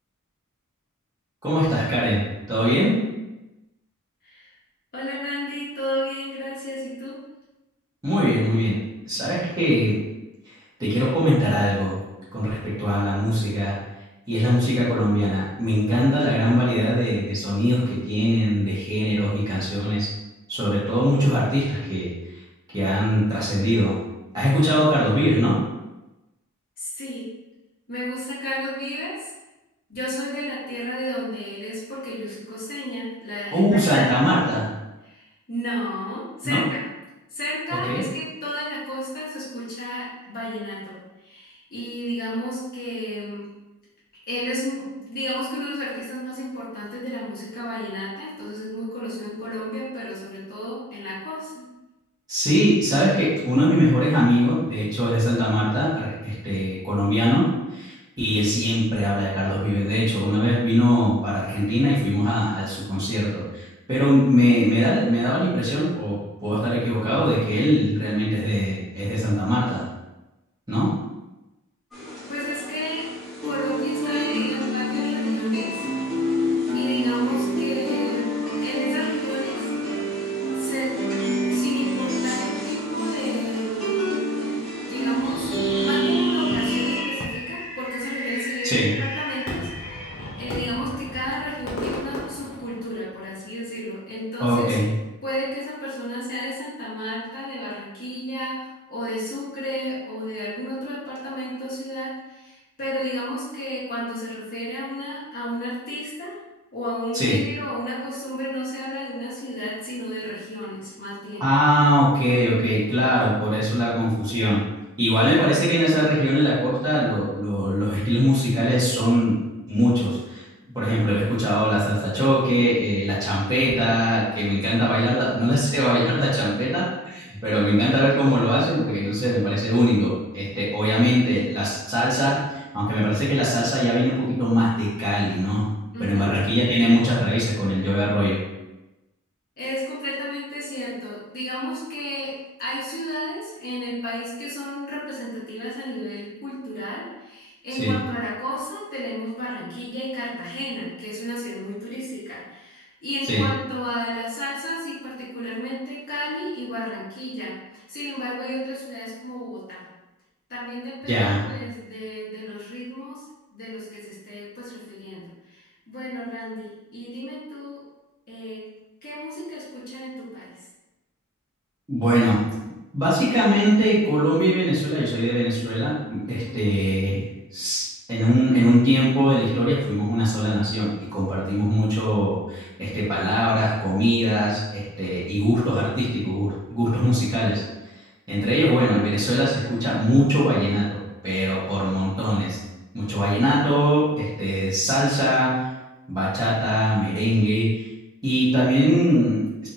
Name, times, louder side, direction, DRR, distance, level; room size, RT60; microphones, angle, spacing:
voice 1, 1.4-2.9 8.0-8.8 9.1-10.0 10.8-12.0 12.3-13.8 14.3-20.1 20.5-22.1 22.7-23.9 24.3-25.5 33.5-34.7 36.4-36.6 37.9-38.0 52.3-57.4 57.7-69.8 70.7-70.9 88.6-88.9 94.4-94.9 107.1-107.3 111.4-114.6 115.0-119.4 119.7-120.4 120.7-135.7 136.0-138.4 147.8-147.9 153.2-153.4 161.0-161.4 171.9-172.4 172.9-177.2 177.5-187.6 188.3-191.0 191.2-192.6 192.9-195.5 196.1-197.8 198.2-199.7, equal, 20° right, -10 dB, 1.5 m, -21 dB
voice 2, 4.9-7.2 26.8-27.3 27.9-29.3 29.9-34.1 35.0-36.8 37.3-43.5 44.1-51.7 72.3-73.1 73.4-75.9 76.2-76.4 76.7-79.7 80.5-81.0 81.5-84.0 84.8-94.8 95.2-106.4 106.7-111.4 127.5-127.6 135.9-136.4 139.6-142.3 142.6-159.9 160.5-163.2 163.5-167.8 168.3-168.7 169.0-170.6 176.3-176.6, equal, 45° left, -8 dB, 1.5 m, -32 dB
sound 1, 71.9-87.0, equal, ahead, 1.4 m, -26 dB
Fireworks, 85.1-93.3, left 1 dB, 60° left, 0.9 m, -33 dB
3.6 x 3.4 x 2.8 m, 1.0 s
head